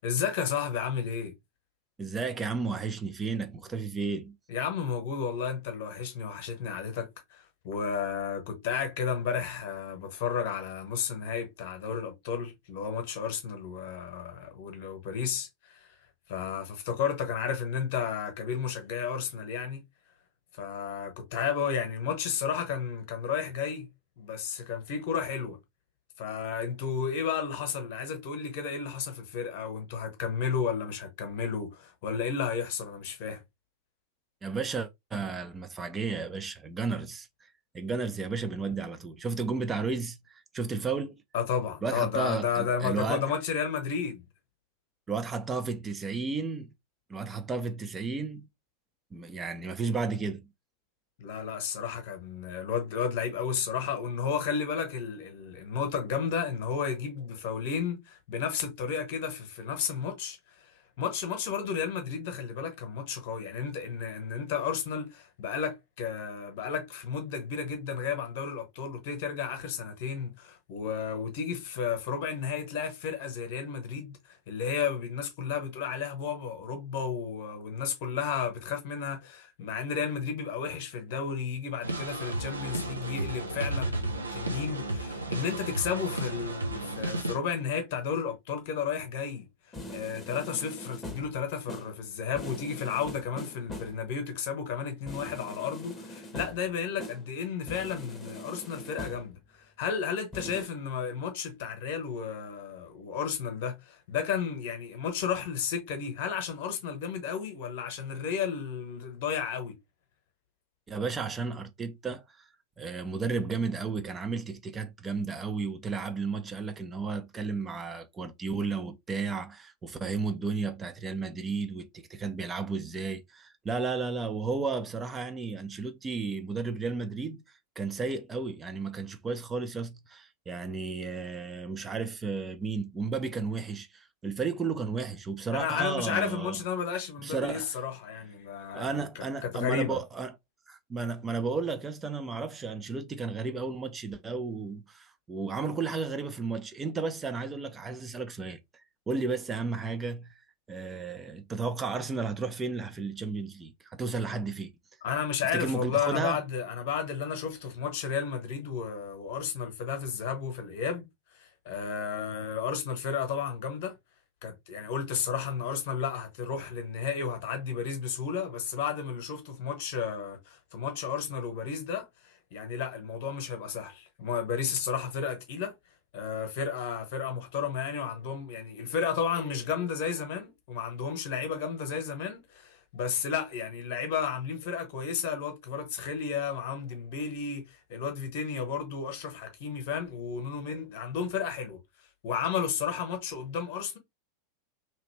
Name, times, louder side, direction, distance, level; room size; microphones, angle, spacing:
voice 1, 0.0-1.3 4.5-15.9 16.3-19.8 20.6-23.9 24.2-25.6 26.2-33.4 41.3-44.2 51.2-60.7 61.0-89.5 89.9-99.4 99.8-109.8 135.5-140.0 155.0-161.1 161.4-163.9 164.4-175.7 176.1-191.8 192.2-194.0, left 7 dB, 50° left, 1.0 m, -32 dB
voice 2, 2.0-4.4 34.4-37.3 37.7-41.2 41.8-43.3 45.1-46.7 47.1-48.5 49.1-50.5 100.5-100.6 110.9-112.4 112.8-127.4 127.8-136.6 137.2-137.7 138.7-140.3 140.7-148.6 149.1-150.3 150.7-154.7 155.5-156.4, right 4 dB, 20° right, 0.6 m, -33 dB
sound 1, 81.8-87.4, right 2 dB, 80° right, 0.6 m, -33 dB
sound 2, 89.7-91.4 91.7-92.0 92.4-94.1 95.1-96.7 97.0-97.3 97.7-99.4 100.3-100.7, left 1 dB, 10° left, 0.9 m, -42 dB
3.0 x 2.9 x 3.0 m
figure-of-eight pair, 90°, 0 cm